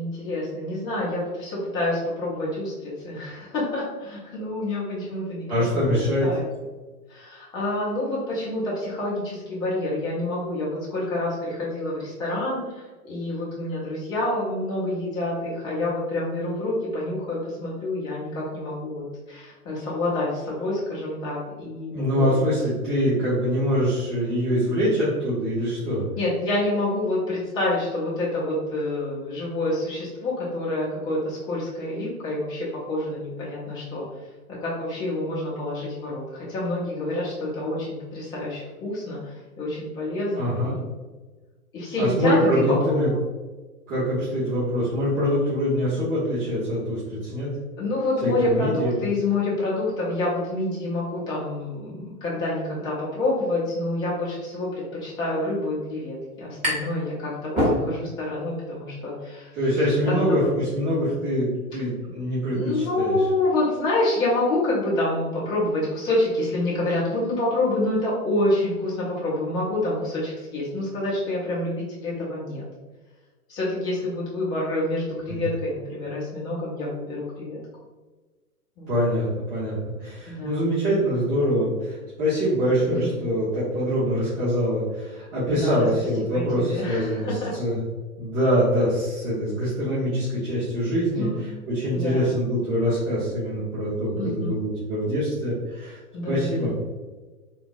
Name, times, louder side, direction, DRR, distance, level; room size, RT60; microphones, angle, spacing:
voice 1, 0.0-6.4 7.1-21.9 22.2-22.3 26.2-34.0 34.5-40.9 41.7-43.2 47.8-54.7 55.0-59.5 60.0-60.5 62.5-72.6 73.5-77.6 78.8-78.9 80.3-80.7 83.0-83.1 85.5-85.8 86.3-87.5 91.1-91.4 91.9-92.4 94.2-94.6 96.1-96.7, left 2 dB, 10° left, -7 dB, 0.4 m, -27 dB
voice 2, 5.5-6.3 21.9-26.0 40.4-40.7 42.0-43.1 43.9-47.5 48.2-49.0 59.5-63.1 75.3-75.4 78.9-87.8 88.2-91.3 91.7-96.0 96.3-96.7, equal, 35° right, -10 dB, 1.2 m, -24 dB
sound 1, 55.5-55.6 55.8-57.0 57.4-58.3, equal, 15° right, 1.0 m, -25 dB
3.8 x 2.2 x 2.6 m, 1.3 s
hypercardioid pair, 125°, 45 cm